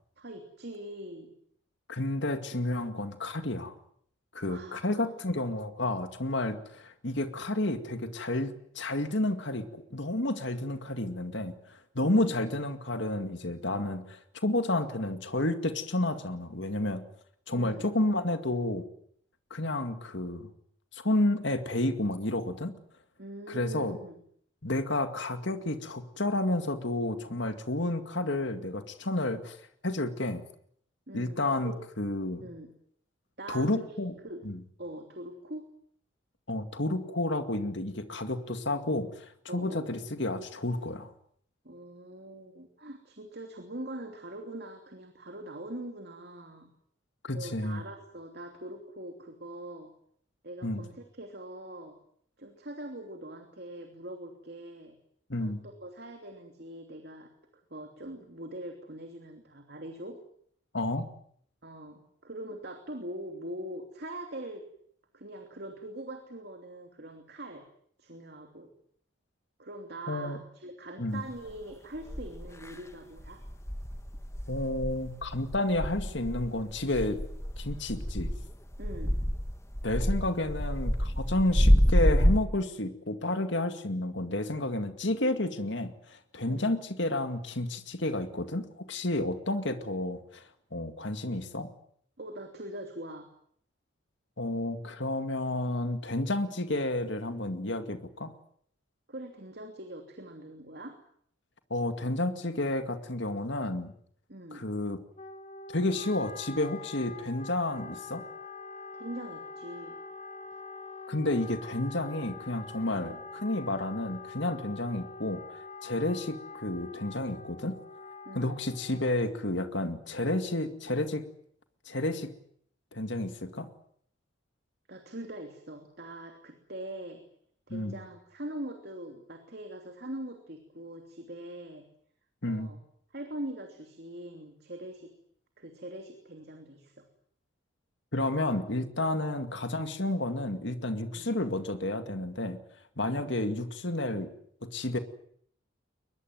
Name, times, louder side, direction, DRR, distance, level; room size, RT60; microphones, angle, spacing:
voice 1, 0.2-1.3 4.5-5.1 12.0-12.3 17.5-17.8 23.2-24.2 31.1-31.8 32.4-32.7 33.4-33.9 34.2-34.5 34.8-35.6 38.7-38.8 39.5-39.9 41.6-46.7 47.3-49.9 50.4-51.9 52.4-55.0 55.4-60.2 61.6-64.6 65.1-67.6 68.0-68.7 69.6-73.4 78.8-79.1 86.4-86.8 92.2-93.3 99.1-101.0 104.3-104.7 108.9-110.0 112.9-113.2 118.2-118.6 124.9-127.2 127.7-131.9 132.4-132.8 133.1-135.1 135.6-136.9 139.2-139.4 141.1-141.3 143.1-143.4, right 1 dB, 50° right, 5 dB, 3.0 m, -42 dB
voice 2, 1.9-3.7 4.3-17.0 17.5-18.8 19.5-20.5 20.9-22.7 23.5-24.0 24.6-29.6 29.8-30.4 31.1-32.5 33.5-34.1 34.4-34.6 36.5-41.1 47.2-47.8 50.6-50.8 55.3-55.6 60.7-61.1 70.1-70.4 71.0-71.2 74.5-77.2 77.6-78.3 79.8-90.4 90.7-91.7 94.4-98.3 101.7-103.9 104.5-105.0 105.7-108.2 111.1-115.4 115.8-117.8 118.3-121.3 121.9-122.3 122.9-123.7 127.7-128.0 132.4-132.7 138.1-142.6 143.0-144.3 144.6-145.0, left 1 dB, 60° left, 8 dB, 2.2 m, -31 dB
sound 1, 71.5-71.6 72.1-72.7 73.2-82.4, equal, 15° left, 1.6 m, -27 dB
Wind instrument woodwind instrument, 105.1-119.2, left 3 dB, 35° left, 3.6 m, -44 dB
22.5 x 21.5 x 9.3 m, 0.66 s
head